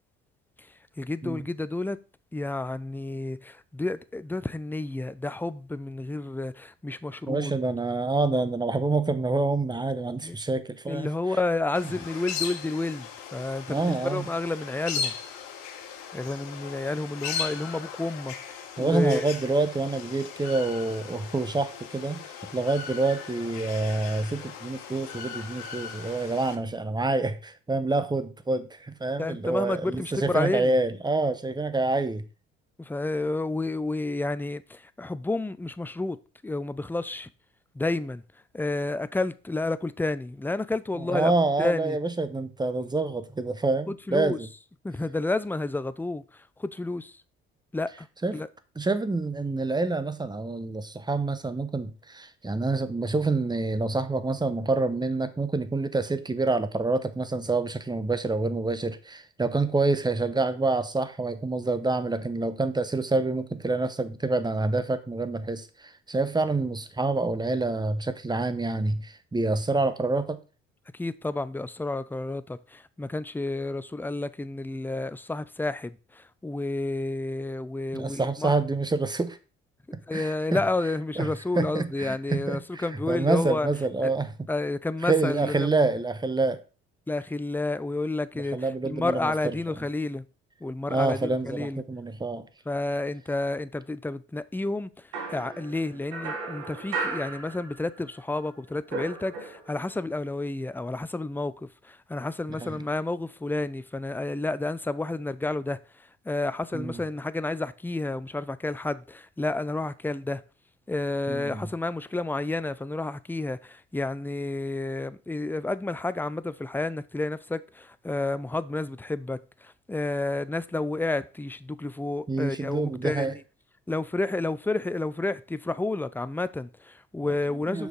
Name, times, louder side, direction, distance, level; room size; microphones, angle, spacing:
voice 1, 0.6-2.0 2.3-7.5 10.2-10.4 10.9-15.1 16.1-19.3 29.2-30.8 32.8-37.3 37.7-38.2 38.5-41.3 41.6-42.0 43.9-44.4 44.8-47.2 47.7-48.5 70.9-78.5 80.1-83.7 84.0-84.1 84.5-85.7 87.1-90.3 90.6-91.8 92.7-110.4 110.9-123.4 123.9-127.9, left 2 dB, 5° left, 0.6 m, -30 dB
voice 2, 7.3-11.1 13.7-14.2 18.8-32.2 41.0-44.5 48.2-48.4 48.8-70.4 77.9-79.4 79.9-80.6 81.2-81.3 81.6-84.3 85.0-86.6 88.5-89.6 90.9-92.5 102.6-102.8 106.7-107.0 111.3-111.7 122.3-123.3 127.2-127.3 127.7-127.9, right 3 dB, 15° right, 1.1 m, -27 dB
sound 1, 11.7-26.6, left 7 dB, 75° left, 1.4 m, -38 dB
sound 2, 95.1-98.1 98.4-99.9, right 4 dB, 85° right, 2.1 m, -35 dB
6.2 x 4.9 x 5.3 m
hypercardioid pair, 65°, 29 cm